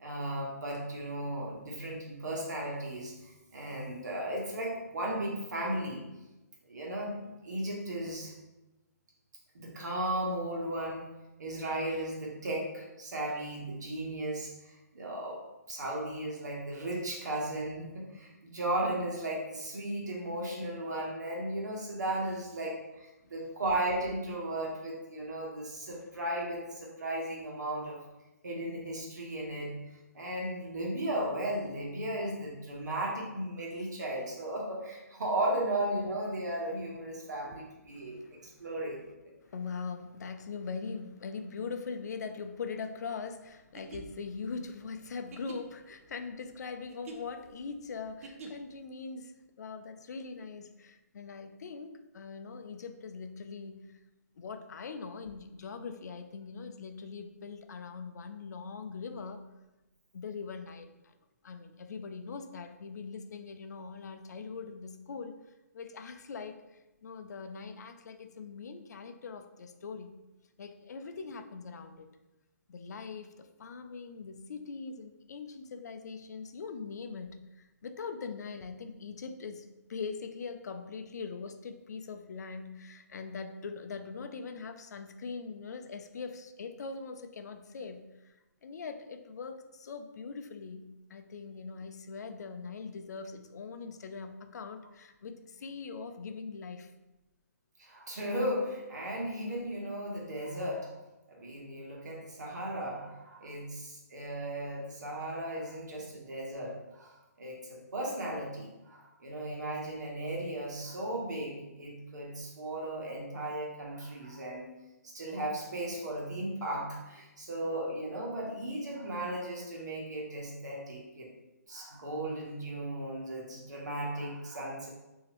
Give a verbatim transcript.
uh, but you know, different personalities, and uh, it's like one big family. You know, Egypt is the calm old one. Israel is the tech savvy, the genius. Uh, Saudi is like the rich cousin. Jordan is like the sweet emotional one, and you know Sudan is like the quiet introvert with you know the surprise with the surprising amount of hidden history in it. And Libya, well, Libya is the dramatic middle child. So all in all, you know, they are a humorous family to be exploring. Wow, that's a very, very beautiful way that you put it across. Like it's a huge WhatsApp group and describing of what each uh, country means. Wow, that's really nice. And I think, uh, you know, Egypt is literally what I know in ge- geography. I think, you know, it's literally built around one long river, the River Nile. I mean, everybody knows that. We've been listening it, you know, all our childhood in the school, which acts like no, the Nile acts like it's a main character of the story. Like everything happens around it. The life, the farming, the cities, and ancient civilizations, you name it. Without the Nile, I think Egypt is basically a completely roasted piece of land, and that do, that do not even have sunscreen. You know, S P F eight thousand also cannot save, and yet it works so beautifully. I think, you know, I swear the Nile deserves its own Instagram account with C E O of Giving Life. True, and even you know the desert. I mean, you look at the Sahara. It's uh, the Sahara isn't just a desert; it's a personality. You know, imagine an area so big it could swallow entire countries and still have space for a theme park. So you know, but Egypt manages to make it aesthetic. It's golden dunes. It's dramatic sunset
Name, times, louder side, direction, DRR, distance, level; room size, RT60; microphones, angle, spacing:
voice 1, 0.0-6.0 6.6-8.3 9.5-11.0 11.4-15.4 15.7-28.0 28.4-29.7 30.1-39.0 97.8-100.9 101.3-114.6 115.0-121.3 121.7-124.9, right 1 dB, 80° right, -2 dB, 1.1 m, -36 dB
voice 2, 37.5-38.7 39.5-49.3 49.6-54.0 54.4-59.4 60.1-61.1 61.4-65.4 65.7-70.1 70.6-72.1 72.7-88.3 88.6-96.9, left 5 dB, 70° left, 8 dB, 0.4 m, -42 dB
sound 1, 43.6-48.9, right 3 dB, 50° right, 0.5 m, -49 dB
2.9 x 2.7 x 2.9 m, 1.0 s
hypercardioid pair, 155°, 9 cm